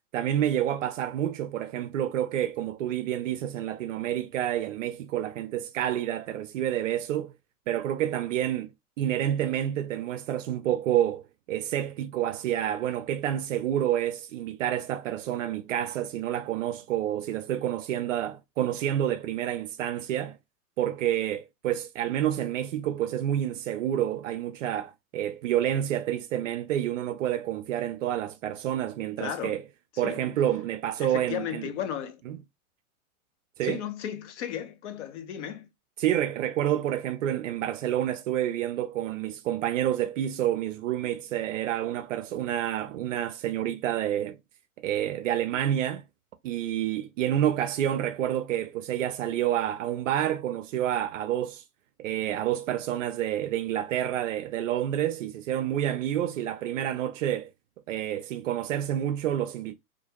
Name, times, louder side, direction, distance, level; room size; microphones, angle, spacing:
voice 1, 0.1-7.3 7.7-8.7 9.0-20.4 20.8-29.6 30.0-31.7 32.3-32.4 33.6-33.8 36.0-44.4 44.8-46.0 46.4-51.6 52.0-57.5 57.9-59.7, right 11 dB, 60° right, 0.5 m, -28 dB
voice 2, 29.2-29.6 30.0-30.4 31.0-32.2 33.6-35.7, left 9 dB, 55° left, 0.7 m, -35 dB
2.5 x 2.2 x 2.8 m
hypercardioid pair, 135°, 44 cm